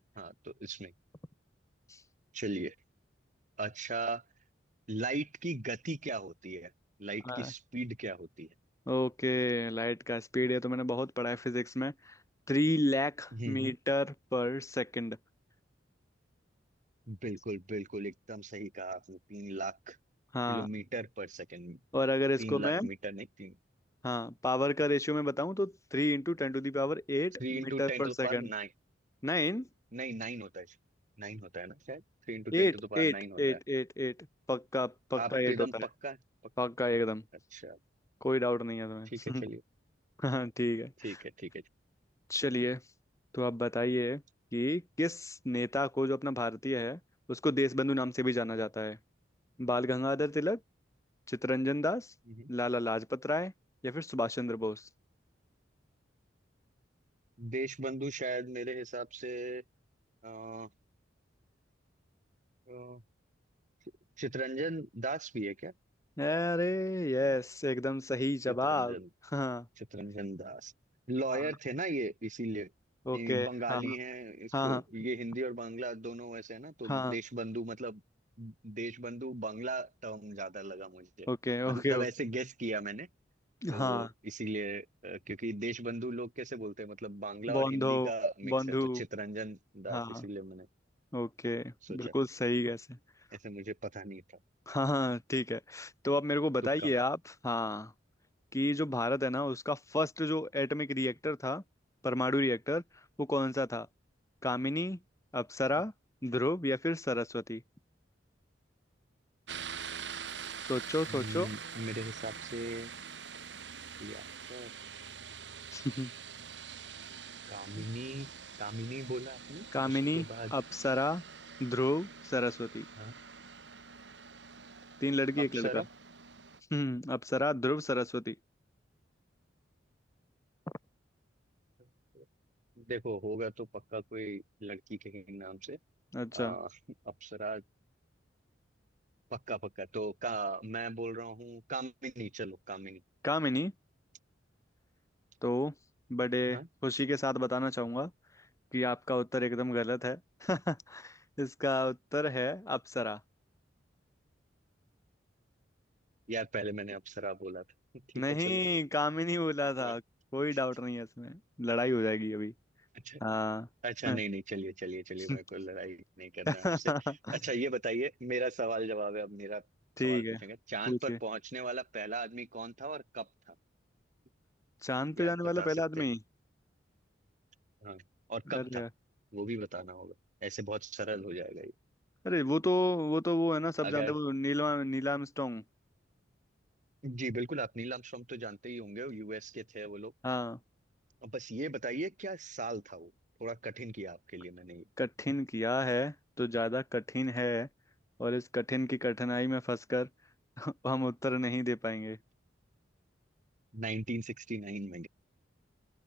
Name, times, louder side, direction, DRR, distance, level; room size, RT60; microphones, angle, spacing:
voice 1, 0.2-0.9 2.3-2.7 3.6-4.2 4.9-6.7 7.0-8.5 13.3-13.7 17.1-20.0 20.5-21.8 22.4-23.6 27.4-28.7 29.9-30.7 31.2-33.6 35.2-36.2 37.5-37.8 39.1-39.6 41.0-41.6 52.4-52.5 57.4-59.6 60.2-60.7 62.7-63.0 64.2-65.7 68.7-69.1 69.8-70.7 71.1-72.7 73.1-78.0 78.4-81.3 81.7-83.1 83.7-90.7 91.8-92.1 93.4-94.2 96.8-97.1 111.1-112.9 114.0-114.7 117.5-118.3 118.6-120.5 123.0-123.1 125.5-125.9 132.1-132.2 132.8-135.8 136.3-136.7 137.0-137.6 139.3-143.0 146.5-146.7 156.3-157.6 158.4-158.6 159.8-159.9 163.0-163.2 163.8-166.9 167.4-169.6 170.0-173.5 175.2-176.1 177.8-178.0 178.3-178.8 179.3-180.1 180.4-181.7 183.8-184.1 187.0-190.1 191.2-193.1 193.4-194.8 203.7-205.1, right 2 dB, 45° right, 4.5 m, -38 dB
voice 2, 8.9-12.2 12.5-15.2 20.3-20.7 21.9-22.9 24.0-28.5 29.2-29.7 32.5-34.2 34.5-35.9 36.6-37.2 38.2-39.4 40.2-41.2 42.3-42.8 43.3-44.2 44.5-47.0 47.3-49.0 49.6-50.6 51.3-52.1 52.5-53.5 53.8-54.9 66.2-69.0 69.3-69.6 73.1-73.9 74.5-74.8 76.8-77.1 81.3-82.1 83.6-84.1 87.5-88.1 88.5-89.0 89.9-90.2 91.1-92.9 94.7-97.9 98.5-101.6 102.0-102.8 103.2-103.9 104.4-105.0 105.3-105.9 106.2-107.6 110.6-111.5 115.7-116.1 117.7-117.8 119.7-120.3 120.5-121.2 121.6-122.9 125.0-125.8 126.7-128.3 136.1-136.5 143.2-143.7 145.4-145.7 146.1-148.1 148.7-153.2 158.1-160.0 160.3-162.5 163.2-163.7 164.1-164.2 165.3-165.4 166.5-167.4 170.0-170.4 170.9-171.2 174.8-176.2 178.5-178.9 182.2-185.6 190.2-190.6 195.0-197.7 198.2-200.1 200.6-202.2, left 1 dB, 15° left, 2.5 m, -31 dB
sound 1, 109.5-126.6, right 7 dB, 70° right, 4.0 m, -46 dB
open air
head